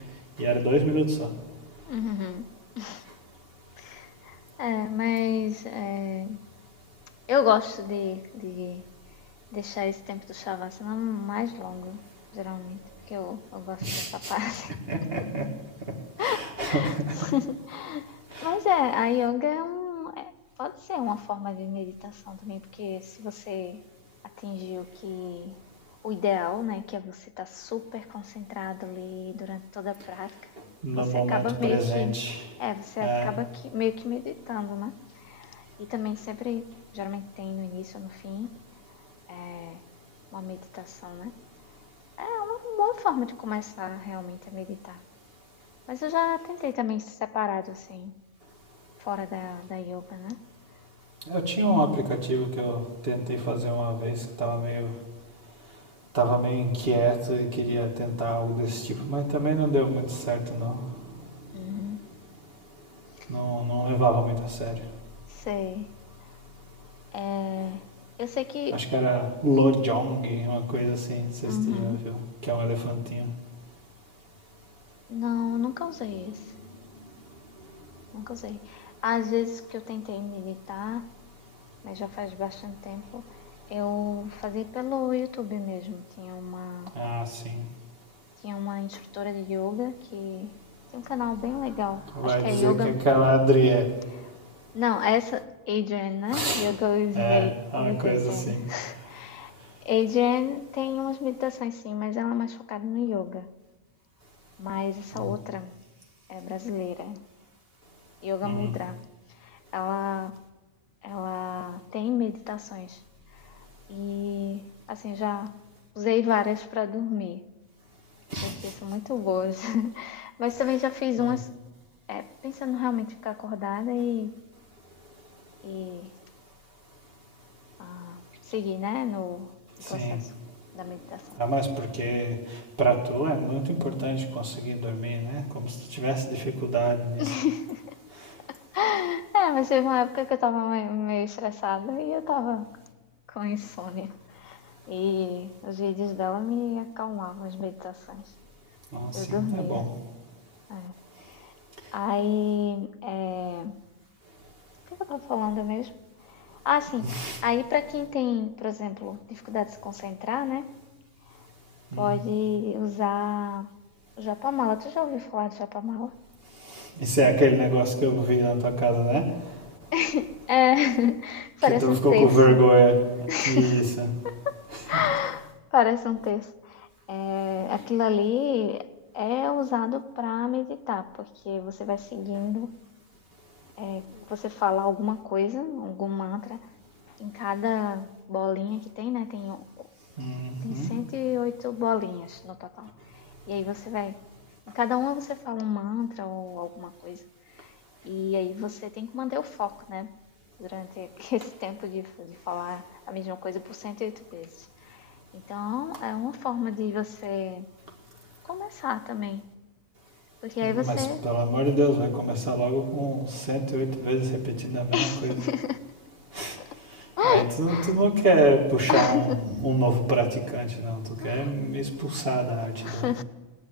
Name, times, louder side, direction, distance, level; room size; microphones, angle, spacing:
voice 1, 0.4-1.3 13.8-14.3 14.9-15.5 16.2-17.3 18.3-18.5 30.8-32.5 33.0-33.3 51.3-52.8 53.1-54.9 56.1-61.0 63.3-64.7 68.7-73.3 86.9-87.6 92.1-93.9 96.3-96.7 97.1-98.6 105.1-105.3 108.4-108.7 118.3-118.7 129.8-130.2 131.4-137.3 148.9-149.9 157.0-157.4 161.9-162.2 166.7-169.2 171.8-173.0 173.5-174.1 174.7-174.8 190.2-190.9 210.6-215.4 216.3-216.6 217.2-223.1, right 1 dB, 45° right, 2.4 m, -25 dB
voice 2, 1.9-2.4 2.8-3.0 3.8-6.4 7.3-8.8 9.5-12.0 12.3-12.8 13.1-13.9 14.1-14.7 16.2-20.3 20.6-23.8 24.2-25.5 26.0-30.3 30.9-32.1 32.6-34.9 35.2-36.6 36.9-38.5 39.3-39.8 40.3-41.3 42.2-45.0 45.9-48.1 49.0-50.4 61.5-62.0 65.3-65.9 67.1-67.8 68.2-68.8 71.4-72.0 75.1-76.4 78.1-81.0 81.8-83.2 83.7-86.9 88.4-90.5 90.9-92.9 94.7-99.5 99.8-103.5 104.6-105.7 106.3-107.2 108.2-109.0 109.4-110.3 111.0-113.0 113.9-114.6 114.9-115.5 116.0-117.4 118.4-121.5 122.1-124.3 125.6-126.1 127.8-129.5 129.9-130.3 130.7-131.4 137.2-138.0 138.5-142.7 143.3-144.6 144.9-148.2 149.1-149.8 150.7-150.9 151.3-151.5 151.9-153.7 155.0-155.9 156.3-160.7 162.0-163.7 164.2-166.1 169.9-172.6 173.3-173.8 174.2-174.6 174.9-178.9 179.1-182.7 183.8-186.6 187.2-189.9 190.6-192.9 193.5-194.1 194.7-197.2 197.6-197.7 198.0-200.1 200.6-204.5 204.9-205.1 205.3-207.7 208.5-209.4 210.4-211.2 214.9-215.8 216.6-216.7 217.2-218.0 218.9-219.4 221.2-221.5 222.8-223.2, left 10 dB, 85° left, 1.1 m, -29 dB
17.5 x 9.8 x 8.1 m
omnidirectional pair, 1.4 m